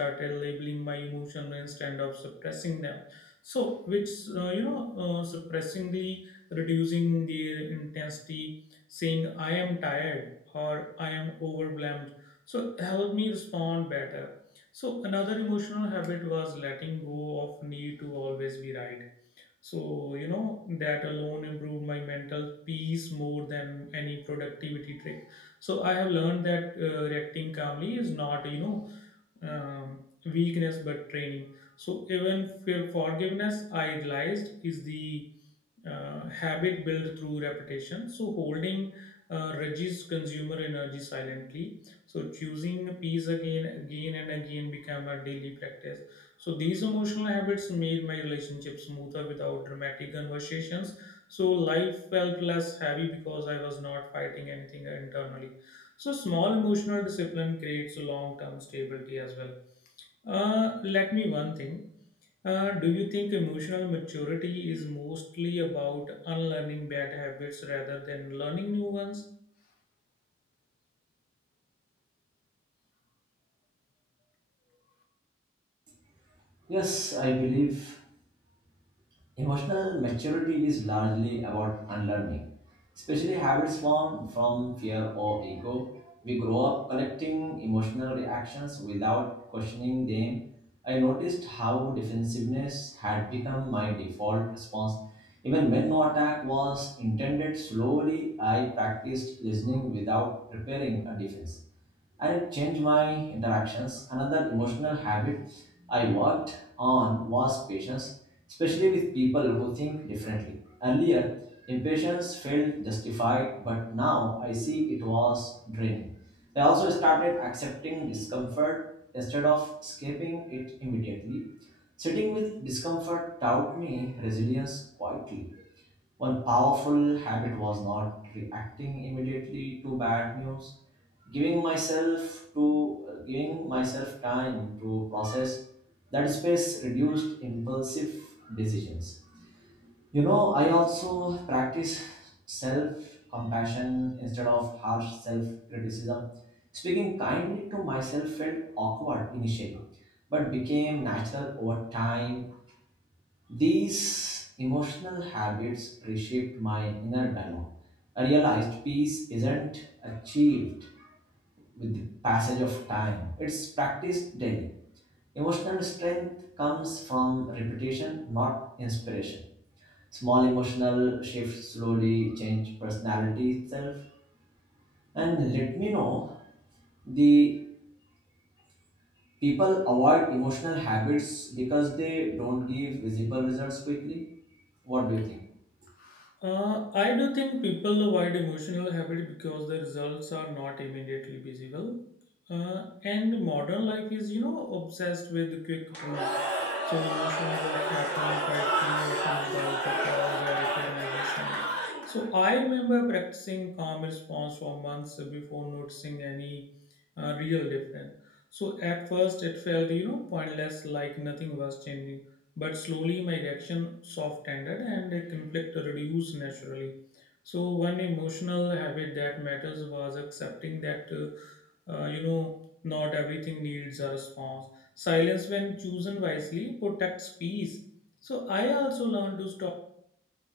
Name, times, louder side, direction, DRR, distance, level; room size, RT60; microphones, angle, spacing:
voice 1, 0.0-8.5 8.9-10.3 10.5-12.1 12.5-14.3 14.7-19.0 19.6-29.1 29.4-35.2 35.8-59.5 60.2-61.9 62.4-69.2 186.0-192.0 192.5-196.3 196.9-206.6 207.2-208.1 208.5-212.2 212.6-216.9 217.5-221.6 221.9-222.5 222.8-224.6 225.0-227.8 228.2-229.7, left 3 dB, 50° left, 1 dB, 0.3 m, -32 dB
voice 2, 76.7-78.0 79.4-82.4 83.0-90.4 90.8-94.9 95.4-101.6 102.2-105.6 105.9-108.1 108.6-111.3 111.6-116.0 116.5-118.8 119.1-121.5 122.0-125.5 126.2-130.7 131.3-135.6 136.1-139.5 140.1-146.2 146.7-149.8 150.3-152.5 153.5-157.6 158.2-161.1 161.8-164.7 165.4-166.3 166.6-169.4 170.1-173.9 175.1-176.4 177.0-177.6 179.4-184.2 184.9-185.4, equal, 25° right, -3 dB, 0.4 m, -29 dB
Cheering / Crowd, 195.9-202.3, right 1 dB, 10° left, 0.9 m, -30 dB
2.3 x 2.1 x 3.6 m, 0.69 s
head